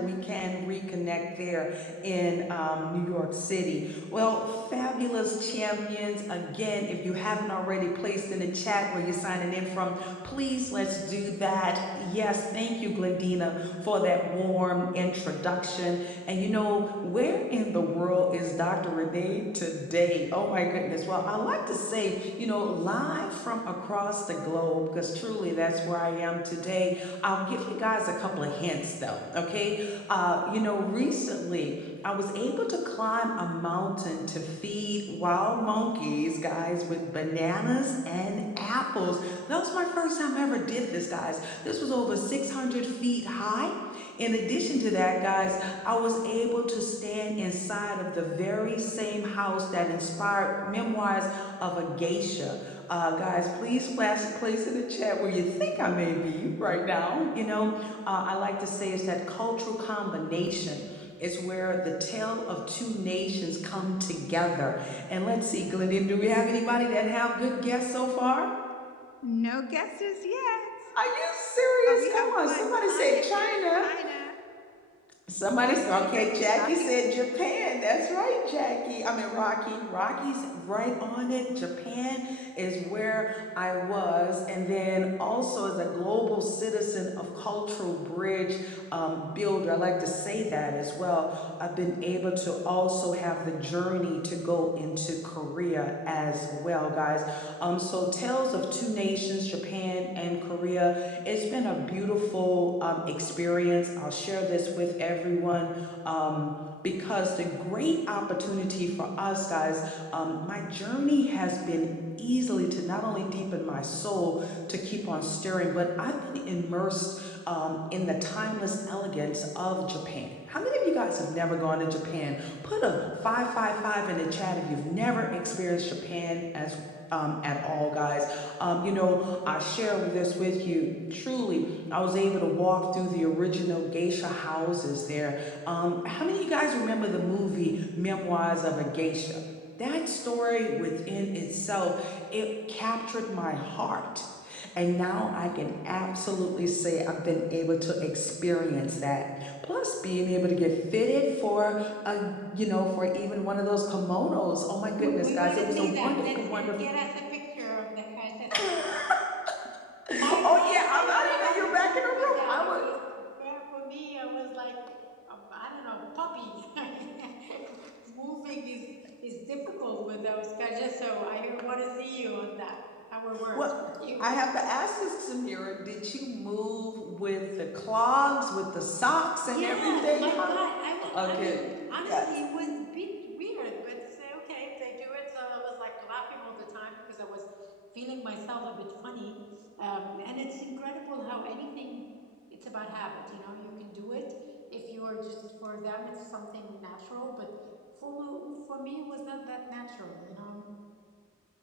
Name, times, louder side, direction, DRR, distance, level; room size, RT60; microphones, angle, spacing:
voice 1, 0.0-68.5 71.0-73.9 75.3-106.5 106.8-111.9 112.2-126.8 127.1-139.4 139.8-156.7 158.5-159.6 160.1-162.9 173.5-173.7 174.2-180.6 181.1-181.6 182.0-182.3, left 1 dB, 5° left, 0 dB, 0.8 m, -29 dB
voice 2, 69.2-70.7 71.9-73.5 73.8-74.4 75.5-76.1 76.5-76.9, left 6 dB, 65° left, 12 dB, 0.4 m, -33 dB
voice 3, 155.0-158.7 160.1-163.0 163.4-164.8 165.3-168.8 169.2-172.8 173.1-174.3 176.3-176.4 179.5-187.4 187.9-189.4 189.8-192.0 192.5-194.3 194.7-197.5 198.0-200.6, right 3 dB, 90° right, 3 dB, 1.0 m, -35 dB
9.1 x 5.0 x 5.2 m, 2.3 s
head